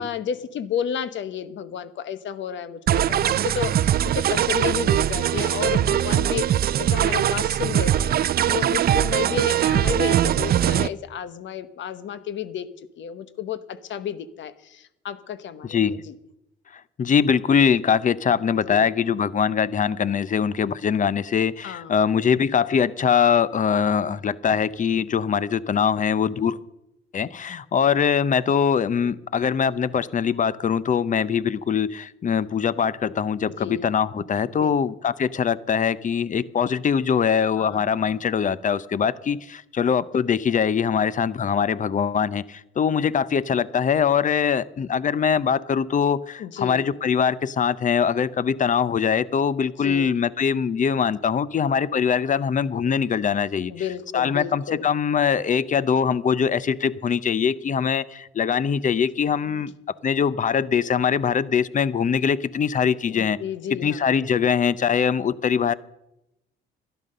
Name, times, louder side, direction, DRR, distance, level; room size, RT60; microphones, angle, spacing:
voice 1, 0.0-8.1 8.5-12.7 13.0-16.2 18.7-18.9 21.6-21.9 33.6-33.9 34.6-34.7 37.6-38.2 46.4-46.8 49.8-50.1 53.7-54.9 63.1-64.0, left 9 dB, 70° left, 13 dB, 1.0 m, -32 dB
sound 1, 2.9-10.9, right 11 dB, 50° right, 0.4 m, -21 dB
voice 2, 17.0-26.6 27.1-53.7 54.1-59.7 60.0-63.4 63.8-65.7, left 7 dB, 40° left, 18 dB, 0.7 m, -22 dB
12.5 x 10.5 x 6.6 m, 0.86 s
cardioid pair, 90°, 20 cm